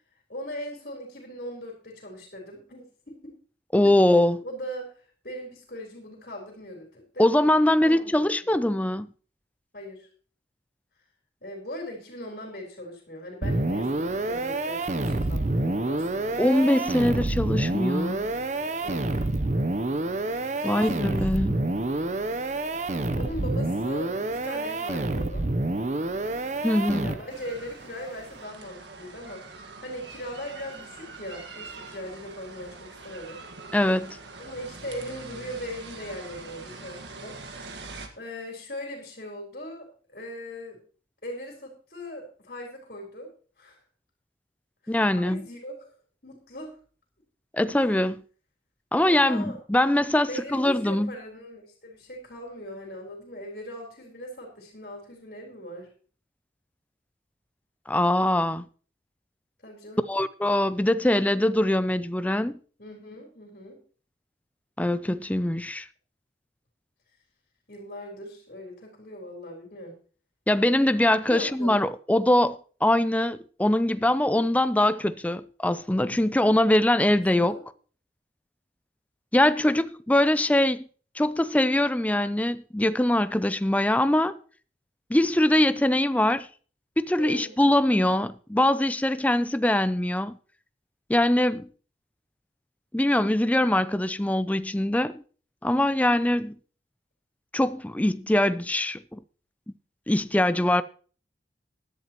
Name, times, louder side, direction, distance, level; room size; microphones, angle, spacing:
voice 1, 0.3-3.3 3.8-3.9 4.4-4.9 5.2-7.4 7.8-8.3 9.7-10.1 11.4-16.4 18.8-19.3 20.6-21.2 23.1-25.5 27.0-33.4 34.4-37.4 38.2-40.8 41.2-43.3 43.6-43.8 44.8-45.9 46.2-46.8 49.0-49.6 50.3-55.9 59.6-60.1 62.8-63.8 67.7-70.0 71.3-71.9 77.4-77.6 87.2-87.5, equal, 55° left, 4.1 m, -39 dB
voice 2, 3.7-4.4 7.2-9.1 16.4-18.3 20.6-21.6 26.6-27.1 33.7-34.2 44.9-45.5 47.5-48.2 48.9-51.1 57.9-58.6 60.1-62.6 64.8-65.9 70.5-77.6 79.3-80.9 81.1-84.4 85.1-86.5 87.0-90.4 91.1-91.7 92.9-95.2 95.6-96.5 97.5-99.2 100.1-100.8, left 1 dB, 10° left, 0.4 m, -23 dB
sound 1, 13.4-27.5, right 2 dB, 40° right, 0.7 m, -28 dB
sound 2, 27.3-38.1, right 3 dB, 80° right, 1.7 m, -44 dB
17.0 x 11.0 x 3.0 m
head